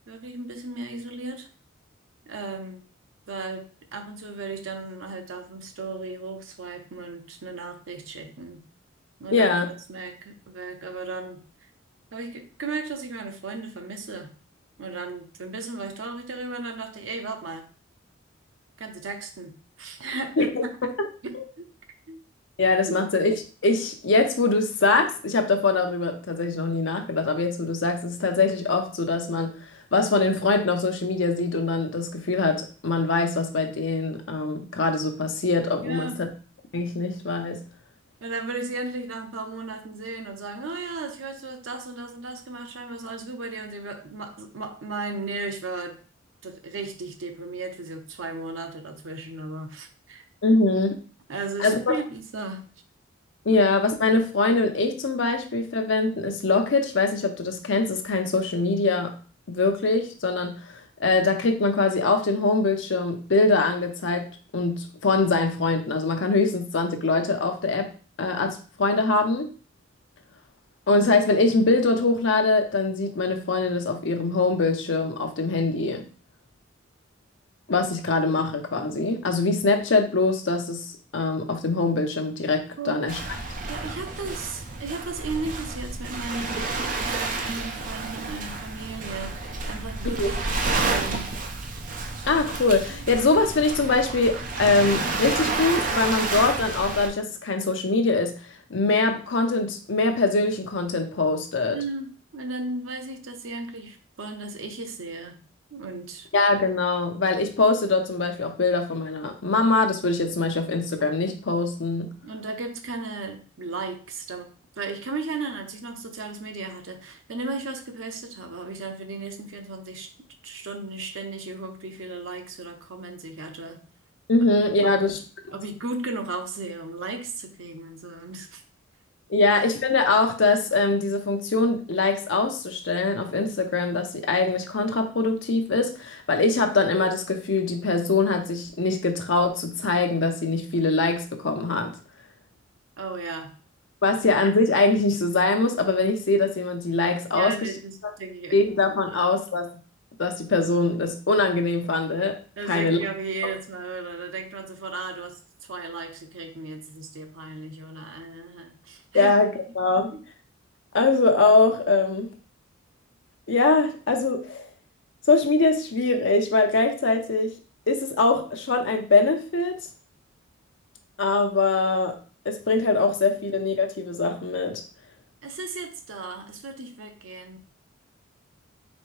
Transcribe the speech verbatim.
wirklich ein bisschen mehr isoliert. Ähm, weil ab und zu würde ich dann halt auf dem Story hochswipen und eine Nachricht schicken. Und ja. Dann ist Mac weg. Aber dann habe ich gemerkt, dass ich meine Freunde vermisse. Und dann für ein bisschen war ich traurig darüber und dann dachte ich, ey, warte mal. Kannst du texten? Ja, das macht Sinn. Ich, ich, jetzt, wo du es sagst, ich habe davor darüber tatsächlich noch nie nachgedacht, aber jetzt, wo du es sagst, ist es tatsächlich oft so, dass man was von den Freunden auf Social Media sieht und dann das Gefühl hat, man weiß, was bei denen ähm, gerade so passiert, obwohl man es Ja. tatsächlich nicht weiß. Und dann würde ich sie endlich nach ein paar Monaten sehen und sagen, oh ja, ich weiß, du hast das und das und das gemacht, scheinbar ist alles gut bei dir. Und sie wird ma- ma- meinen, nee, ich war t- richtig deprimiert für so zwei Monate dazwischen. Aber Mhm. also ich Also, was- bizarr. ja, was meine Freunde und ich zum Beispiel verwenden, ist Locket. Ich weiß nicht, ob du das kennst, das ist kein Social Media wirklich, sondern äh, da kriegt man quasi auf den Homebildschirm Bilder angezeigt und von seinen Freunden. Also man kann höchstens zwanzig Leute auf der App äh, als Freunde haben. Und das heißt, wenn ich ein Bild dort hochlade, dann sieht meine Freundin das auf ihrem Homebildschirm auf dem Handy, was ich gerade mache quasi. Also wie Snapchat, bloß dass es ähm, auf dem Homebildschirm direkt Cool. dann erscheint. Ja, ich habe das, ich hab das ähnliches jetzt mit meinen Freunden und meiner Familie. Einfach die. Ah, cool. Ja, sowas finde ich zum Beispiel ähm, richtig gut, weil man dort dann auch, dadurch, dass es kein Social Media ist, mehr Content, mehr persönlichen Content postet. Ja, und dann weiß ich, dass sie eigentlich wollen, dass ich es sehe. Und Ja, genau, weil ich poste dort zum Beispiel auch Bilder von meiner Mama. Das würde ich jetzt zum Beispiel auf Instagram nicht posten. Und da gibt es keine Likes. Da, weil ich kann mich erinnern, als ich noch soziales Media hatte, wenn immer ich was gepostet habe, habe ich dann für die nächsten vierundzwanzig St- Stunden ständig geguckt, wie viele Likes oder Comments ich hatte. Mhm, ja, Ob, das ob ich gut genug aussehe, um Likes zu kriegen und so. Und Ja, ich finde auch, dass ähm, diese Funktion, Likes auszustellen auf Instagram, dass sie eigentlich kontraproduktiv ist, weil ich habe dann immer das Gefühl, die Person hat sich nicht getraut zu zeigen, dass sie nicht viele Likes bekommen hat. oh ja. Was ja an sich eigentlich nicht so sein muss, aber wenn ich sehe, dass jemand die Likes Ja, ausgestellt das hat, denke ich gehe ich davon aus, dass, dass die Person es unangenehm fand, Das keine denke ich Likes. auch jedes Mal, oder? Da denkt man sofort, ah, du hast zwei Likes gekriegt und jetzt ist es dir peinlich, oder? Ja, genau. Also auch, ähm, ja, also Social Media ist schwierig, weil gleichzeitig ist es auch schon ein Benefit, aber es bringt halt auch sehr viele negative Sachen mit. Es ist jetzt da, es wird nicht weggehen.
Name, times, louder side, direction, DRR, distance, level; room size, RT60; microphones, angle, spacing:
voice 1, 0.1-1.5 2.3-2.9 3.3-8.7 9.2-11.5 12.1-14.3 14.8-17.7 18.8-19.5 19.8-20.5 20.8-20.9 21.2-21.7 22.1-22.2 22.9-23.0 35.8-36.2 38.2-46.0 46.4-50.2 50.5-50.6 51.3-52.7 53.5-53.6 82.8-83.2 83.7-86.6 87.1-91.3 101.7-105.4 105.7-106.3 112.2-123.8 124.8-125.1 125.5-128.6 129.3-129.4 143.0-143.6 147.3-148.6 149.1-149.3 152.6-159.3 160.1-160.2 175.4-177.6, right 3 dB, 90° right, 6 dB, 0.6 m, -35 dB
voice 2, 9.3-9.7 20.4-20.6 21.0-21.1 21.3-21.4 22.6-23.3 23.6-29.6 29.9-36.3 36.7-37.6 50.4-50.9 51.6-52.0 53.5-59.1 59.5-60.6 61.0-64.3 64.5-67.9 68.2-69.5 70.9-76.0 77.7-80.8 81.1-83.2 90.2-90.3 92.2-98.3 98.7-101.8 106.3-112.1 124.3-125.2 129.3-141.9 144.0-147.5 148.5-149.7 150.2-152.4 152.7-153.0 159.1-159.5 159.7-160.1 160.9-162.3 163.5-164.7 165.3-167.5 167.9-169.8 171.2-172.2 172.4-174.8, left 3 dB, 70° left, 5 dB, 0.7 m, -23 dB
Waves surf, 83.1-97.1, right 3 dB, 45° right, 0.6 m, -30 dB
4.2 x 3.3 x 3.1 m, 0.38 s
head